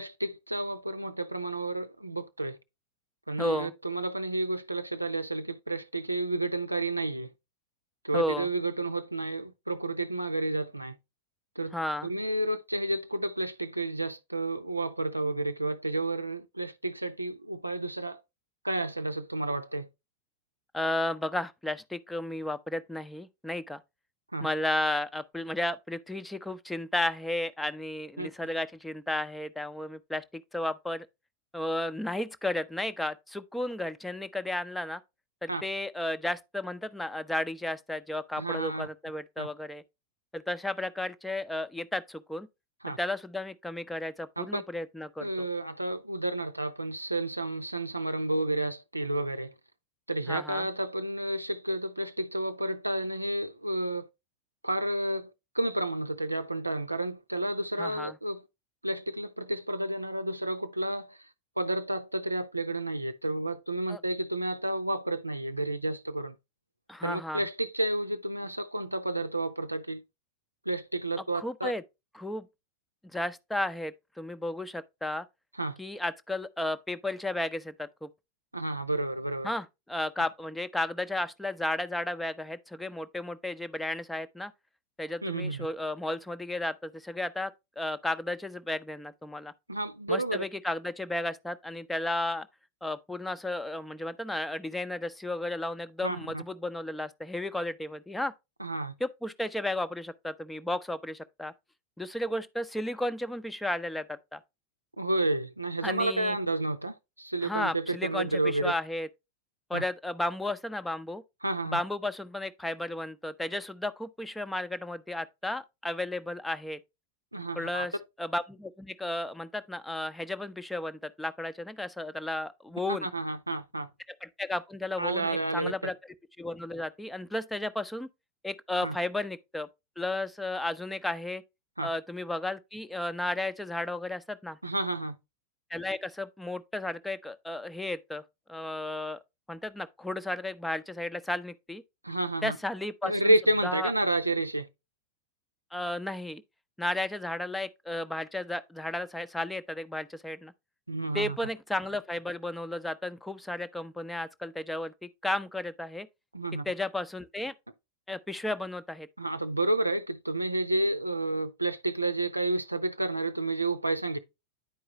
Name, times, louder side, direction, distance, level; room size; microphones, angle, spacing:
voice 1, 0.0-2.6 3.3-7.3 8.0-11.0 11.6-11.8 12.0-18.2 18.6-19.9 24.3-24.5 28.2-28.3 35.5-35.6 38.4-38.9 39.4-39.5 42.8-43.0 44.4-44.6 45.2-49.5 50.1-54.1 54.6-58.4 58.8-61.2 61.6-66.3 67.0-70.0 70.7-71.7 75.6-75.8 78.5-79.5 85.2-85.7 89.7-90.4 96.0-96.4 98.6-98.9 105.0-108.7 109.7-109.8 111.4-111.8 117.3-117.9 122.9-123.9 125.0-125.7 128.8-129.0 131.8-131.9 134.6-135.2 142.0-142.6 143.0-144.7 150.9-151.4 156.3-156.6 159.2-164.2, right 2 dB, 85° right, 0.6 m, -30 dB
voice 2, 3.4-3.7 8.1-8.5 11.7-12.1 20.7-23.8 24.4-31.1 31.5-35.0 35.4-39.8 40.3-42.5 43.0-45.5 50.3-50.7 57.8-58.1 63.9-64.0 66.9-67.4 71.3-71.8 72.1-72.5 73.1-75.3 75.8-78.1 79.4-84.5 85.0-87.5 87.8-89.5 90.1-92.5 92.8-98.3 99.0-101.5 102.0-104.4 105.8-106.4 107.4-109.1 109.7-111.2 111.7-116.8 117.6-123.1 124.2-125.9 126.4-128.1 128.4-129.7 130.0-131.4 131.8-134.6 135.7-138.2 138.5-139.2 139.5-141.8 142.4-143.2 143.6-143.9 145.7-146.4 146.8-150.5 151.1-156.1 156.7-157.5 158.1-159.1, left 1 dB, 5° left, 0.7 m, -33 dB
10.0 x 4.7 x 3.0 m
figure-of-eight pair, 90°, 0 cm